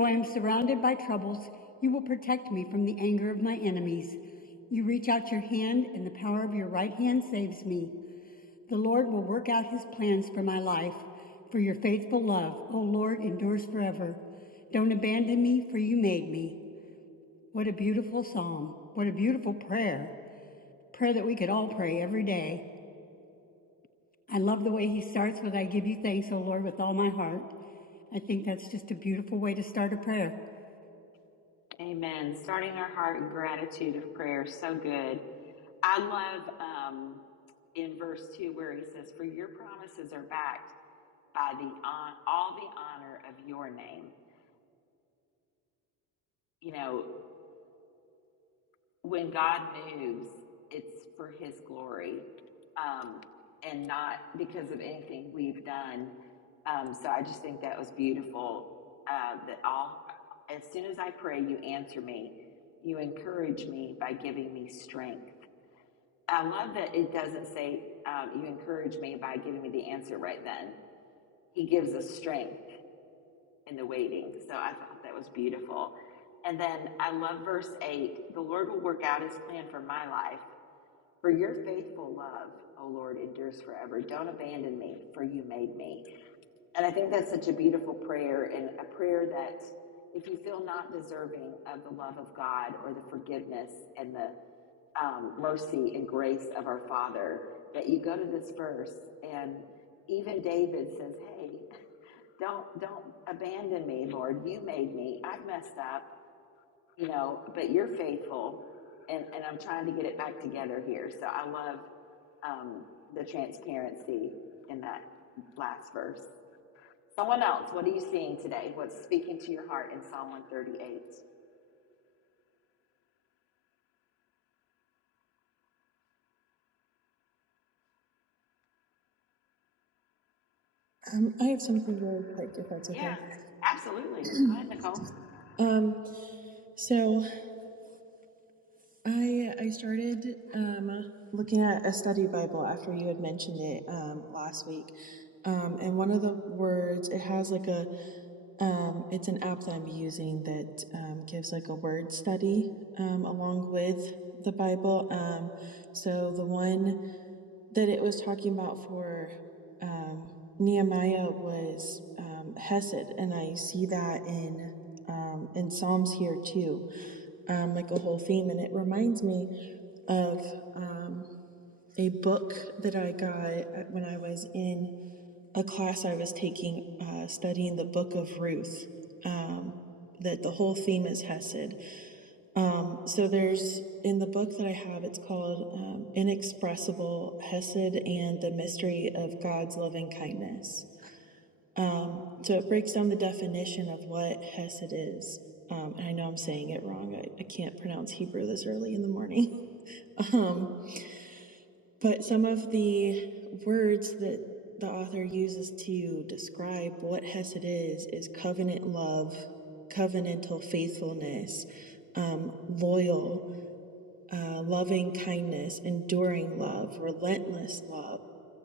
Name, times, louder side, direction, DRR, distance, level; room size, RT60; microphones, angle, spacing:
voice 1, 0.0-1.5 1.8-4.1 4.7-7.9 8.7-11.0 11.5-14.2 14.7-16.5 17.5-20.1 20.9-22.6 24.3-27.4 28.1-30.3, left 3 dB, 20° left, 7 dB, 1.2 m, -29 dB
voice 2, 31.8-35.2 35.8-37.2 37.7-40.6 41.3-44.1 46.6-47.1 49.0-50.3 50.7-50.8 51.2-52.2 52.8-53.2 53.6-56.1 56.6-58.6 59.1-60.2 60.5-62.3 62.8-65.2 66.3-70.8 71.6-72.8 73.7-76.1 76.4-80.4 81.2-86.3 86.7-89.7 90.1-93.7 94.0-94.3 94.9-97.5 97.7-98.9 99.2-99.6 100.1-106.0 107.0-108.6 109.1-111.9 112.4-114.3 114.7-115.1 115.6-116.2 116.8-121.0 132.9-133.3 133.6-135.6, left 11 dB, 70° left, 7 dB, 1.4 m, -34 dB
voice 3, 131.0-133.3 134.2-135.1 135.6-136.4 136.8-137.5 139.0-141.1 141.3-148.2 148.6-152.7 152.9-154.1 154.4-157.2 157.7-159.4 159.8-160.3 160.6-164.7 165.1-169.7 170.1-171.2 171.9-174.9 175.5-178.9 179.2-179.7 180.2-182.3 182.5-191.2 191.8-195.4 195.7-199.5 199.9-201.6 202.0-203.3 203.6-204.4 204.8-209.5 209.9-213.4 214.3-218.2, right 4 dB, 20° right, 6 dB, 2.0 m, -31 dB
25.5 x 25.5 x 8.8 m, 3.0 s
supercardioid pair, 75°, 45 cm